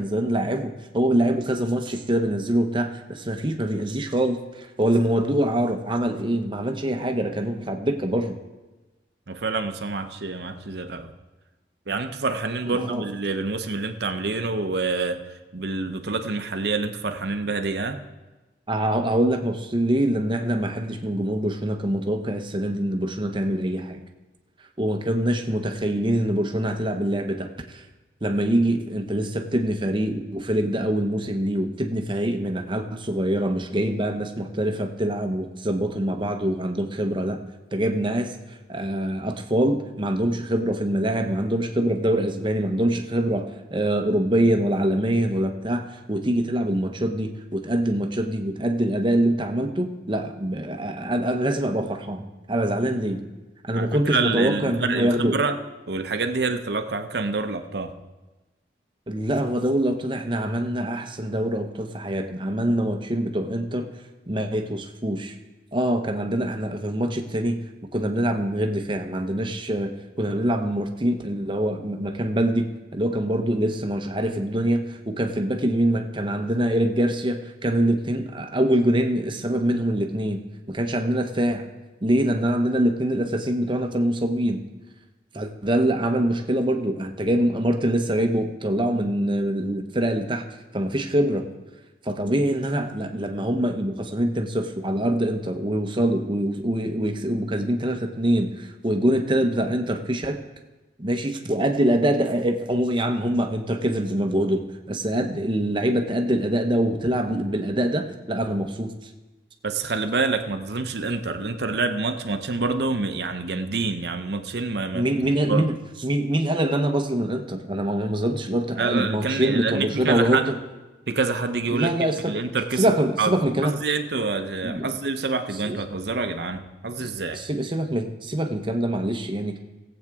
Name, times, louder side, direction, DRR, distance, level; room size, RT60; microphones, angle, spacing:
voice 1, 0.0-8.4 12.7-13.0 18.7-24.0 24.8-27.8 28.2-37.4 37.7-38.3 38.7-52.2 52.5-53.2 53.7-55.3 59.1-63.9 64.3-65.3 65.7-67.6 67.9-69.9 70.2-80.4 80.7-81.6 82.0-84.6 85.3-90.4 90.7-91.5 92.1-100.4 101.0-108.9 114.9-115.7 116.0-120.4 121.7-122.4 122.8-123.8 124.6-124.9 125.7-125.8 127.0-129.6, right 1 dB, 25° right, 5 dB, 0.8 m, -24 dB
voice 2, 9.3-11.1 11.9-15.2 15.5-18.0 53.7-55.6 55.9-57.9 109.6-115.1 115.5-115.8 118.8-120.5 121.1-123.4 123.6-127.4, right 3 dB, 60° right, 8 dB, 0.8 m, -27 dB
18.0 x 8.0 x 3.6 m, 1.1 s
head